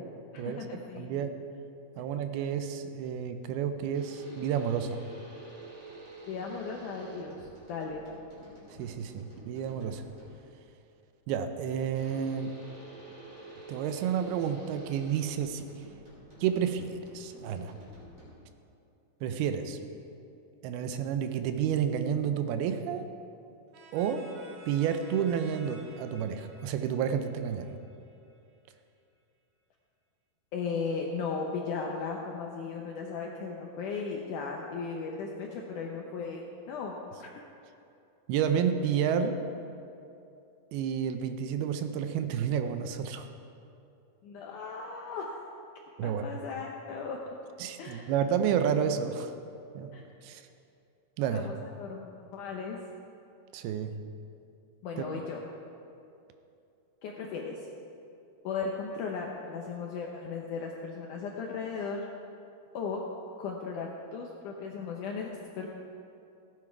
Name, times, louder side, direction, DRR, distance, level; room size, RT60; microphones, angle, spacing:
voice 1, 0.3-1.1 6.3-8.0 30.5-37.3 44.2-45.4 46.0-47.2 47.8-48.1 49.9-50.1 51.3-52.0 52.3-52.8 54.8-55.4 57.0-57.7 58.4-62.1 62.7-63.0 63.4-65.7, left 5 dB, 80° left, 0 dB, 1.9 m, -36 dB
voice 2, 1.0-1.3 2.0-5.0 8.7-10.0 11.3-12.5 13.7-15.7 16.4-17.7 19.2-19.8 20.6-23.1 23.9-24.3 24.7-27.8 38.3-39.4 40.7-43.3 46.0-46.3 47.6-49.3 49.8-49.9 50.2-50.4 51.2-51.5 53.5-53.9 55.0-55.1, right 8 dB, 85° right, 8 dB, 2.6 m, -30 dB
sound 1, 3.9-10.6 11.9-18.6, right 2 dB, 20° right, 3.5 m, -49 dB
sound 2, 23.7-28.3, right 3 dB, 65° right, 2.8 m, -53 dB
15.5 x 9.6 x 4.6 m, 2.7 s
omnidirectional pair, 4.6 m